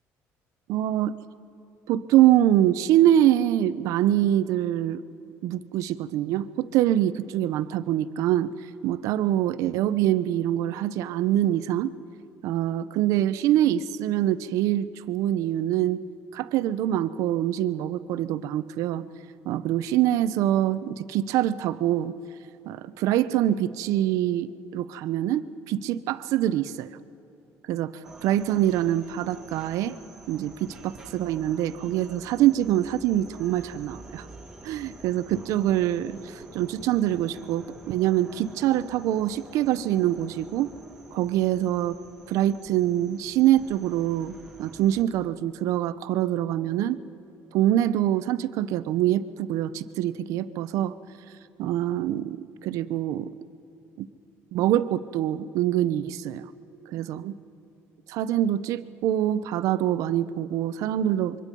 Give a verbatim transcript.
어 보통 시내에 많이들 묵으시거든요. 호텔이 그쪽에 많다 보니깐 뭐 따로 에어비앤비 이런 걸 하지 않는 이상. 어 근데 시내에 있으면은 제일 좋은 이유는 카페들도 많고 음식 먹을거리도 많고요. 어 그리고 시내에서 이제 기차를 타고 어 브라이턴 비치로 가면은 비치 박스들이 있어요. 그래서 브 브라이턴이라는 바닷가에 인제 비치 박스가 있는데 거기에서 사진 찍으면 사진이 정말 잘 나와요. 그래서 그쪽을 좀 추천드리고 싶고 왜냐하면 기차를 타고 쉽게 갈 수 있는 곳이고 거기에서 브라이튼 시내 쪽으로 어 중심가로 좀 들어가 걸어 들어가면은 동네도 산책하기가 너무 예쁘고요. 집들이 되게 예뻐서 어 그리고 먹을 곳도 은근히 있어요. 그래서 사진도 찍고 바다도 많이 보고 사람들도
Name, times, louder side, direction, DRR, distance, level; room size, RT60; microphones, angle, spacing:
voice 1, 0.7-1.2 1.9-5.0 5.4-8.5 8.8-11.9 12.4-16.0 16.3-19.0 19.5-22.1 22.7-26.9 27.7-27.9 28.2-30.0 30.3-34.2 34.6-40.7 41.1-42.0 42.3-44.3 44.6-47.0 47.5-51.0 51.6-53.3 54.0-54.1 54.5-56.5 56.9-57.4 58.1-61.4, right 12 dB, 80° right, 14 dB, 0.8 m, -24 dB
sound 1, 28.0-45.0, right 2 dB, 10° right, 2.7 m, -48 dB
25.5 x 23.5 x 5.4 m, 2.9 s
cardioid pair, 115°, 6 cm